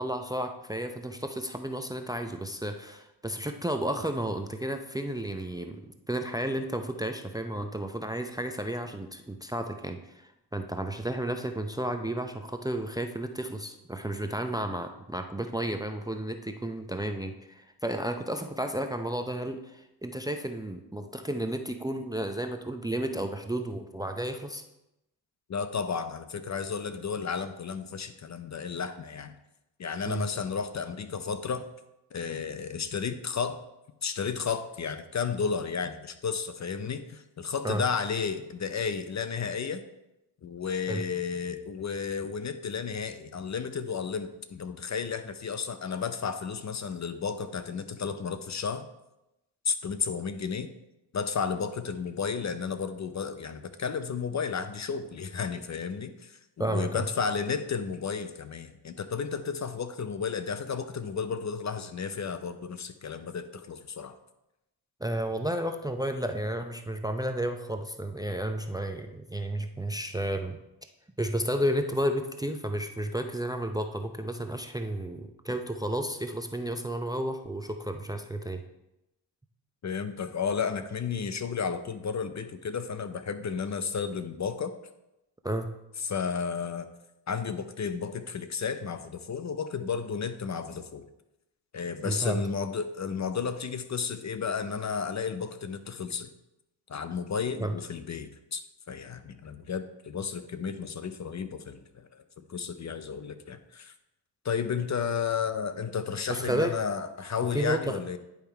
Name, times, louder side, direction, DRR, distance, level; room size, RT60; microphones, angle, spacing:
voice 1, 0.0-5.8 6.1-24.6 30.0-30.3 37.6-37.8 40.9-41.0 56.6-57.1 65.0-70.6 71.2-78.6 85.4-85.7 92.0-92.4 97.6-97.8 106.3-106.8 107.5-108.0, right 1 dB, 10° right, 6 dB, 0.6 m, -32 dB
voice 2, 25.5-29.3 29.8-31.6 32.1-33.6 34.0-39.8 40.4-48.8 49.6-50.7 51.1-64.2 79.8-84.7 86.0-86.9 87.3-91.1 91.7-96.3 96.9-98.6 98.9-103.9 104.4-108.2, left 6 dB, 35° left, 10 dB, 0.7 m, -33 dB
10.5 x 3.5 x 4.6 m, 0.90 s
supercardioid pair, 55°, 47 cm